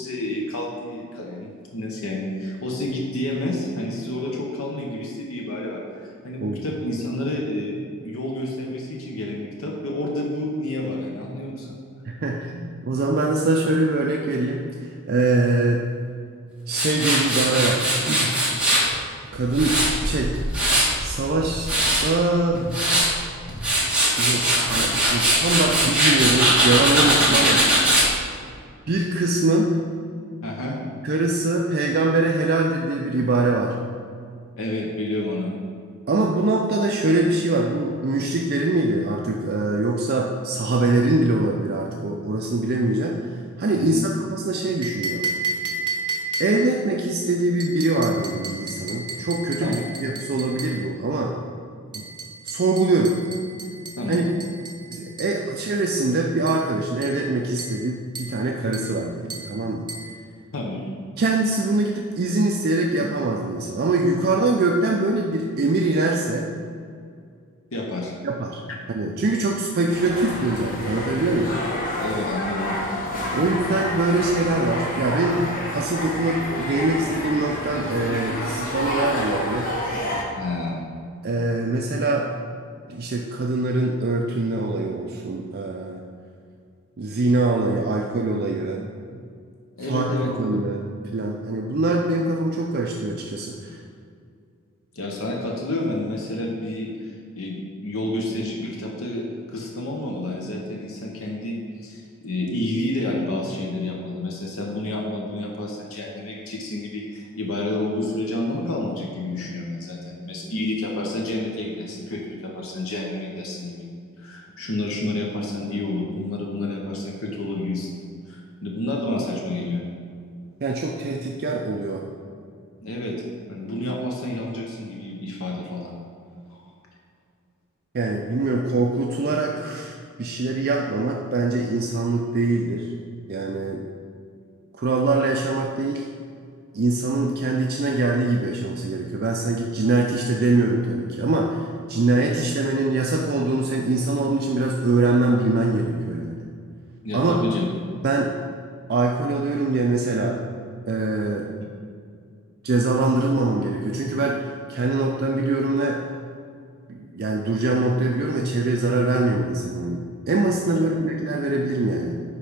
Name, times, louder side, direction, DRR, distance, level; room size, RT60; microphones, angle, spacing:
voice 1, 0.0-7.8 8.0-11.7 30.4-30.8 34.6-35.5 43.7-44.1 49.6-49.7 54.0-54.3 60.5-60.9 67.7-68.2 72.0-72.8 80.4-80.9 89.8-90.6 94.9-113.9 114.2-119.8 122.8-123.2 123.5-125.9 126.5-126.7 147.0-147.6 160.7-160.8, left 1 dB, 75° left, -1 dB, 0.9 m, -29 dB
voice 2, 12.0-15.9 16.7-18.4 19.3-20.4 21.0-21.7 22.0-22.6 24.2-27.7 28.9-29.8 31.0-33.8 36.1-45.3 46.4-51.4 51.9-52.1 52.4-53.2 54.1-54.3 54.9-59.9 61.2-66.5 68.2-68.6 68.9-71.8 73.3-79.7 81.2-82.3 82.9-86.0 87.0-88.8 89.1-89.2 89.8-90.9 91.1-93.8 120.6-122.1 127.9-132.9 133.3-133.8 134.8-136.1 136.7-146.4 147.1-147.4 148.0-148.4 148.9-150.4 150.9-151.5 152.6-156.0 156.9-162.1, right 2 dB, 45° right, 1 dB, 0.5 m, -23 dB
Tools, 16.7-18.9 19.3-21.0 21.4-22.0 22.5-23.1 23.5-28.1, right 1 dB, 5° right, 1.6 m, -20 dB
sound 1, 44.8-46.8 47.6-50.8 51.9-55.4 56.5-56.7 57.0-57.3 57.6-57.9 58.1-58.4 58.7-59.0 59.3-59.5 59.9-60.1, right 3 dB, 20° right, 0.9 m, -32 dB
sound 2, 69.9-80.2, left 1 dB, 40° left, 1.1 m, -29 dB
9.7 x 3.4 x 5.1 m, 2.3 s
head